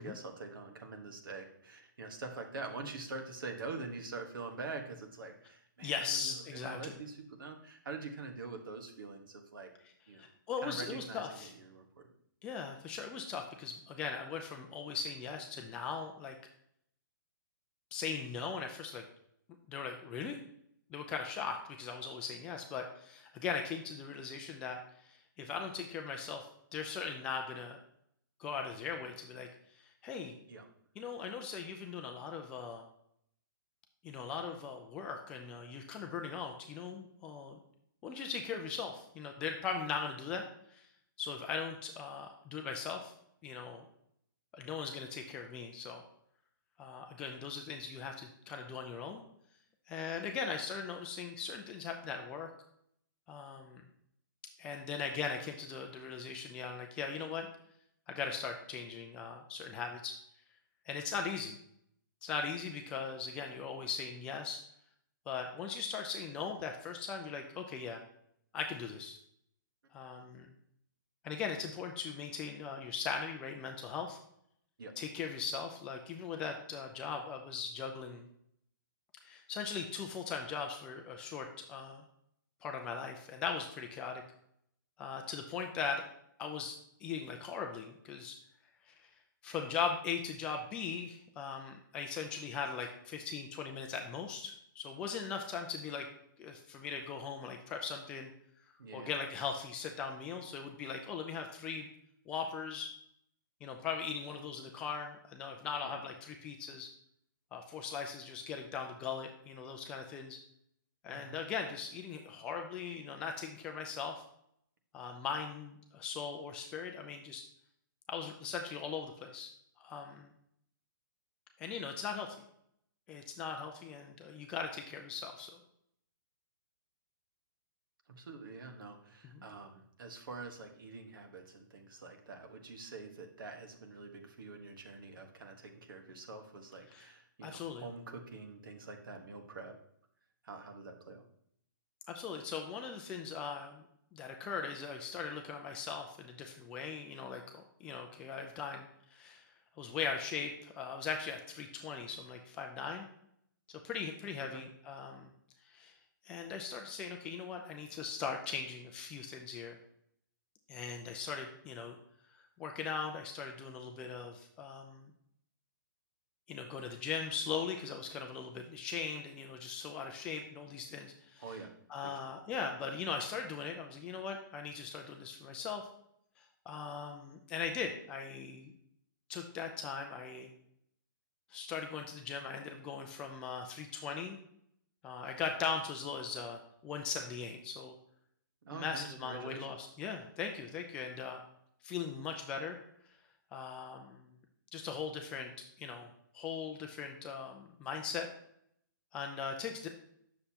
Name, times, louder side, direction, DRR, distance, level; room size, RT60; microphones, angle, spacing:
voice 1, 0.0-9.7 10.1-10.3 10.6-12.1 30.5-30.7 74.8-74.9 98.8-99.1 105.8-106.0 111.1-111.4 128.1-139.8 140.4-141.2 154.5-154.6 171.4-171.7 172.0-172.3 188.6-189.7, right 3 dB, 75° right, 4 dB, 1.4 m, -45 dB
voice 2, 5.8-7.0 10.2-11.5 12.4-16.4 17.9-19.0 19.7-20.4 20.9-27.8 28.4-30.3 31.0-32.8 34.0-37.6 38.0-40.4 40.7-40.9 41.2-43.1 43.4-43.9 44.5-46.0 46.8-49.2 49.9-52.5 53.3-53.8 54.6-57.5 58.1-60.2 60.9-61.6 62.2-64.6 65.3-68.0 68.5-69.2 69.9-70.5 71.2-74.2 75.0-78.3 79.2-82.0 82.6-84.2 85.0-86.0 86.4-88.4 88.9-89.0 89.4-96.1 96.4-98.3 98.9-101.9 102.3-102.9 103.6-106.9 107.5-110.4 111.0-114.2 114.9-117.4 118.1-119.5 119.8-120.3 121.6-122.4 123.1-125.6 129.2-129.5 136.9-137.1 137.4-137.8 142.1-143.9 144.1-147.4 147.8-148.8 149.1-149.4 149.8-153.1 153.7-155.3 155.6-155.9 156.2-159.8 160.7-162.0 162.6-165.1 166.5-171.6 171.9-175.9 176.4-178.7 179.3-180.5 181.5-184.4 185.0-187.9 188.7-191.4 191.8-192.8 193.5-194.3 194.7-195.5 195.8-196.1 196.3-198.3 199.1-199.9, left 6 dB, 10° left, 3 dB, 0.3 m, -39 dB
8.0 x 6.6 x 2.8 m, 0.70 s
hypercardioid pair, 170°, 11 cm